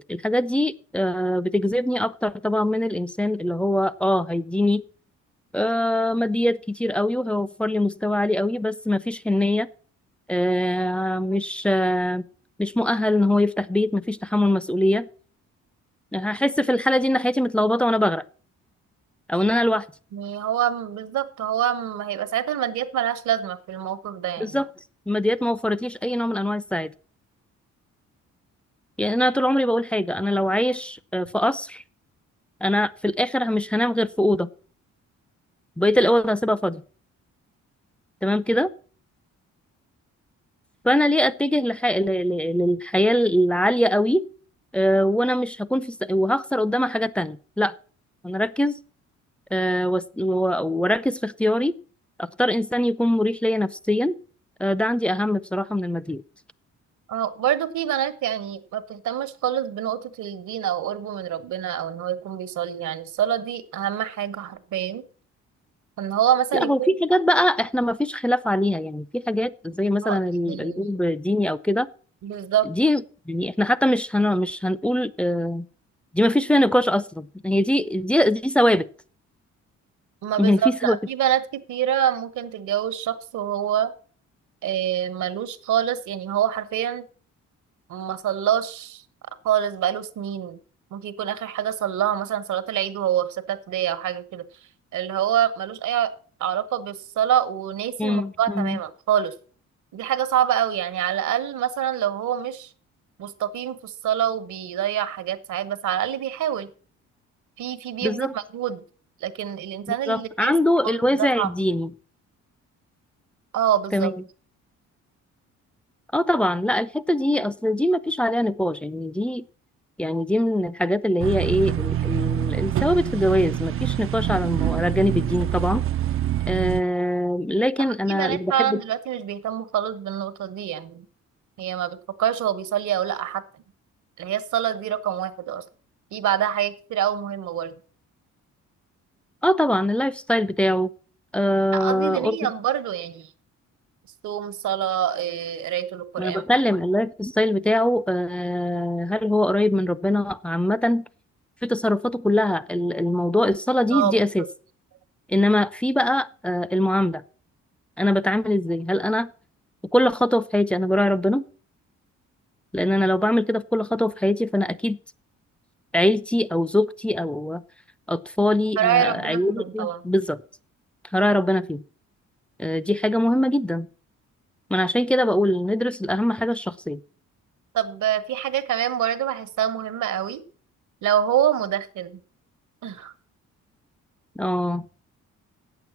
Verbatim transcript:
الحاجات دي آه، بتجذبني اكتر طبعا من الانسان اللي هو اه هيديني آه، ماديات كتير قوي وهيوفر لي مستوى عالي قوي، بس ما فيش حنية. آه، مش آه، مش مؤهل ان هو يفتح بيت، ما فيش تحمل مسؤولية. هحس في الحالة دي ان حياتي متلخبطة وانا بغرق، او ان انا لوحدي. يعني هو م- بالظبط، هو م- هيبقى ساعتها الماديات ملهاش لازمة في الموقف ده يعني. بالظبط، الماديات ما وفرتليش اي نوع من انواع السعادة. يعني انا طول عمري بقول حاجة، انا لو عايش آه، في قصر، انا في الاخر مش هنام غير في اوضة، بقية الاوض هسيبها فاضية. تمام كده. فانا ليه اتجه لح... ل- ل- للحياه العاليه قوي، آه، وانا مش هكون في الس... وهخسر قدامها حاجات تانية؟ لا، انا اركز آه، وس- و- واركز في اختياري، اختار انسان يكون مريح ليا نفسيا. آه، ده عندي اهم بصراحه من الماديات. اه برضه في بنات يعني ما بتهتمش خالص بنقطة الدين أو قربه من ربنا أو إن هو يكون بيصلي، يعني الصلاة دي أهم حاجة حرفيا. إن هو مثلا لا، هو في يكون حاجات بقى احنا ما فيش خلاف عليها، يعني في حاجات زي مثلا اه ال- يعني القرب ديني او كده. بالظبط. دي يعني احنا حتى مش هن... مش هنقول آه، دي ما فيش فيها نقاش اصلا، هي دي دي دي ثوابت. ما يعني في بالظبط، لا ثوابت. في بنات كتيرة ممكن تتجوز شخص وهو آه، ملوش خالص، يعني هو حرفيا ما صلاش خالص بقاله سنين. ممكن يكون اخر حاجه صلاها مثلا صلاه العيد وهو في سته ابتدائي او حاجه كده، اللي هو ملوش اي علاقه بالصلاه وناسي مم. الموضوع مم. تماما خالص. دي حاجه صعبه قوي يعني. على الاقل مثلا لو هو مش مستقيم في الصلاه وبيضيع حاجات ساعات، بس على الاقل بيحاول، في في بيبذل بالظبط. مجهود. لكن الانسان اللي بالظبط، ناسي عنده خالص ده الوازع صعب. الديني. اه تمام. بالظبط. اه طبعا، لا الحته دي اصل دي ما فيش عليها نقاش، يعني دي يعني دي من الحاجات اللي هي ايه ال- ال- الثوابت في الجواز، ما فيش نقاش على المو... على الجانب الديني طبعا. آه لكن في انا اللي بنات فعلا بحب. دلوقتي مش بيهتموا خالص بالنقطة دي يعني. هي ما بتفكرش هو بيصلي او لا حتى، اللي هي الصلاة دي رقم واحد اصلا، في بعدها حاجات كتير اوي مهمة برضه. اه طبعا، اللايف ستايل بتاعه، قصدي آه دينيا قرب- برضه يعني، الصوم، صلاة، إيه، قراية ما انا القرآن. بتكلم اللايف ستايل بتاعه، آه هل هو قريب من ربنا عامه في تصرفاته كلها. ال- الموضوع الصلاه دي اه دي بالظبط. اساس، انما في بقى آه، المعامله، انا بتعامل ازاي، هل انا في كل خطوه في حياتي انا براعي ربنا؟ لان انا لو بعمل كده في كل خطوه في حياتي، فانا اكيد عيلتي او زوجتي او اطفالي براعي آه، ربنا فيهم عيالي طبعا. بالظبط هراعي ربنا فيهم. آه، دي حاجه مهمه جدا. من عشان كده بقول ندرس الاهم حاجه الشخصيه. طب في حاجة كمان برضه بحسها مهمة قوي، لو هو مدخن. اه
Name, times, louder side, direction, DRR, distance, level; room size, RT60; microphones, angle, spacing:
voice 1, 0.0-4.8 5.5-9.7 10.3-12.3 12.6-15.1 16.1-18.2 19.3-19.9 24.4-24.7 25.1-26.9 29.0-31.8 32.6-34.5 35.8-36.8 38.2-38.7 40.8-44.3 44.7-47.7 48.2-48.8 49.5-51.7 52.2-54.1 54.6-56.2 66.6-71.9 72.7-75.7 76.1-78.9 80.4-81.0 98.0-98.8 108.0-108.3 110.1-111.9 113.9-114.1 116.1-119.5 120.0-125.9 126.5-128.8 139.4-140.9 141.3-142.5 146.2-151.1 151.6-154.4 155.3-157.2 158.0-159.3 159.9-161.4 162.7-165.0 165.9-167.6 168.1-170.4 171.1-171.8 172.6-173.9 174.7-177.0 184.4-184.9, left 1 dB, 5° left, 17 dB, 0.5 m, -22 dB
voice 2, 20.1-24.6 57.1-65.0 66.0-66.9 70.0-70.2 70.5-70.9 72.2-72.7 80.2-83.9 84.6-87.1 87.9-89.0 89.4-90.6 90.9-94.4 94.9-96.1 96.4-99.3 99.9-102.7 103.2-106.7 107.6-108.8 109.2-110.5 110.8-111.5 113.5-114.1 127.8-131.1 131.6-133.4 134.2-135.6 136.1-137.7 141.7-143.3 144.2-146.4 153.9-154.3 168.8-170.1 177.7-180.4 181.0-182.2 182.8-183.1, right 10 dB, 75° right, 11 dB, 1.2 m, -26 dB
sound 1, 121.2-126.8, right 12 dB, 45° right, 0.4 m, -25 dB
8.8 x 7.9 x 7.1 m, 0.42 s
cardioid pair, 90°, 30 cm